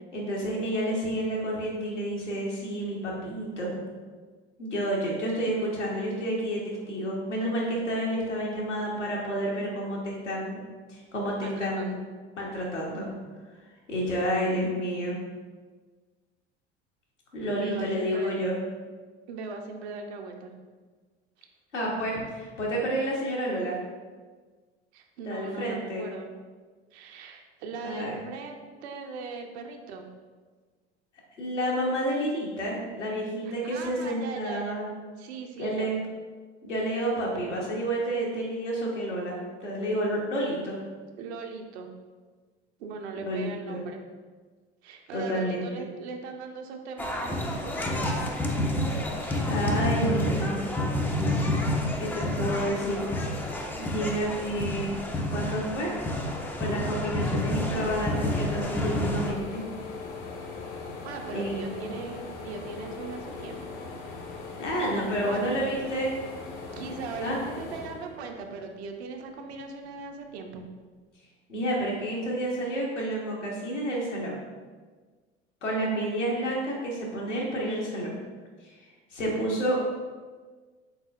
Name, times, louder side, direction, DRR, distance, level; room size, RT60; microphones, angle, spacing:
voice 1, 0.1-3.7 4.6-10.6 10.9-12.0 12.4-13.1 13.9-15.2 17.3-18.6 21.7-23.8 25.3-26.1 27.8-28.2 31.4-34.9 35.6-36.0 36.6-40.8 43.2-43.8 45.1-45.9 49.4-50.6 52.0-53.1 53.8-55.0 55.3-55.9 56.6-59.6 61.3-61.6 64.6-66.2 67.2-67.4 71.5-74.4 75.6-78.2 78.6-78.7 79.1-79.8, right 1 dB, 85° left, -3 dB, 1.1 m, -30 dB
voice 2, 11.4-12.0 17.6-18.4 19.3-20.5 21.4-21.5 24.9-26.3 26.9-30.1 33.4-34.8 35.2-35.9 41.2-41.9 42.8-44.0 44.8-48.4 49.2-49.5 61.0-63.7 65.2-65.7 65.9-66.1 66.7-70.7, right 4 dB, 65° right, 4 dB, 0.6 m, -39 dB
sound 1, 47.0-59.3, left 1 dB, 5° left, 0.3 m, -29 dB
sound 2, 56.2-68.8 69.2-70.4, left 4 dB, 70° left, 0.8 m, -41 dB
4.7 x 3.8 x 2.4 m, 1.4 s
figure-of-eight pair, 70°, 35 cm